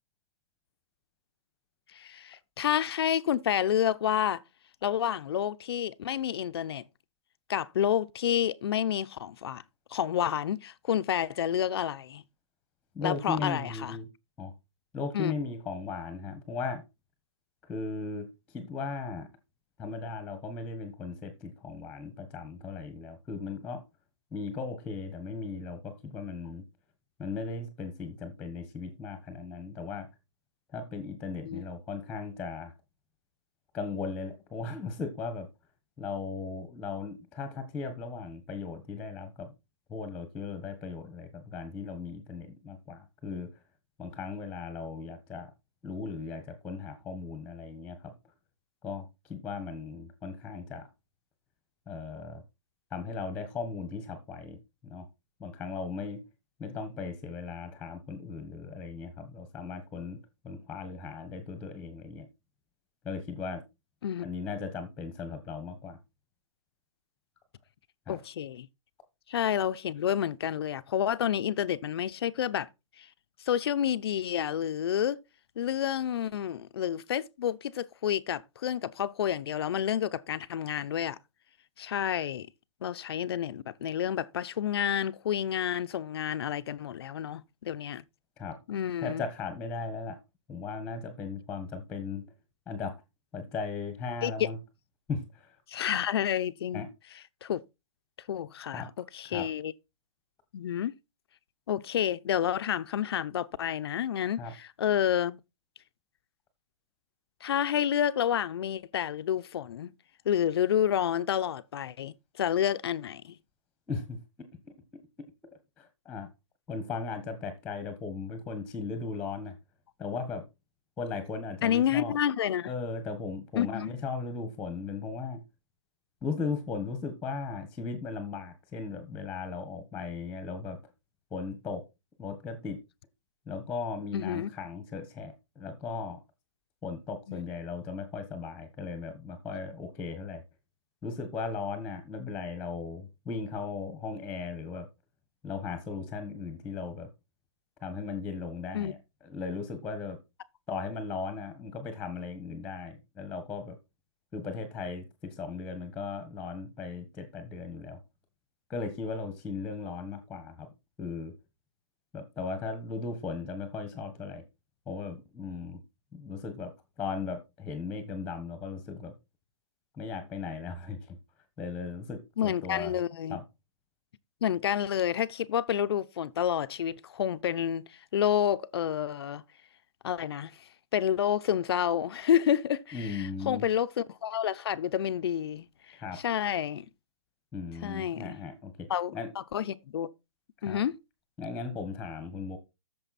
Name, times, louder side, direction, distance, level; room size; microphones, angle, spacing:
voice 1, 1.9-4.4 4.8-6.8 7.5-9.6 9.9-12.2 13.0-14.0 15.1-15.3 31.4-31.7 64.0-64.3 68.1-68.7 69.3-72.7 73.5-75.2 75.6-81.2 81.8-82.5 82.8-88.0 88.7-89.3 94.2-94.5 95.7-96.8 97.4-97.6 98.3-99.7 100.5-100.9 101.7-105.4 107.4-109.9 110.2-113.3 121.6-122.7 123.5-123.9 134.1-134.5 137.3-137.4 148.7-148.9 172.4-173.4 174.4-177.8 178.1-179.4 180.0-180.5 180.9-185.7 186.1-186.9 187.8-188.4 188.9-189.1 189.5-190.1 190.6-190.9, left 10 dB, 50° left, 0.7 m, -29 dB
voice 2, 12.9-14.1 14.4-14.5 14.9-16.8 17.7-19.3 19.8-23.8 24.3-26.6 27.2-30.1 30.7-32.7 33.7-35.5 36.0-39.5 39.9-43.5 44.0-45.5 45.8-48.1 48.8-50.9 51.9-52.4 52.9-55.0 55.4-56.2 56.6-60.2 60.4-62.2 63.0-63.6 64.2-66.0 68.1-68.2 88.4-88.6 89.0-90.2 90.5-92.2 92.7-92.9 93.3-94.6 95.1-95.6 96.7-96.9 98.7-98.9 99.3-99.5 104.4-104.5 113.9-114.2 114.6-114.7 115.2-115.3 115.8-116.3 116.7-119.5 120.0-120.4 121.0-122.1 122.6-125.4 126.2-130.8 131.3-131.8 132.2-132.8 133.5-136.2 136.8-140.4 141.0-144.9 145.4-147.1 147.8-149.0 149.2-150.2 150.7-153.7 154.3-158.0 158.7-160.7 161.0-161.3 162.1-164.4 164.9-165.8 166.1-166.7 167.0-169.1 169.9-171.2 171.6-172.9 173.3-173.4 182.9-183.7 185.9-186.2 187.5-188.9 189.1-189.3 190.6-190.8 191.4-192.6, left 4 dB, 10° left, 1.4 m, -37 dB
13.5 x 6.9 x 4.2 m
hypercardioid pair, 165°, 17 cm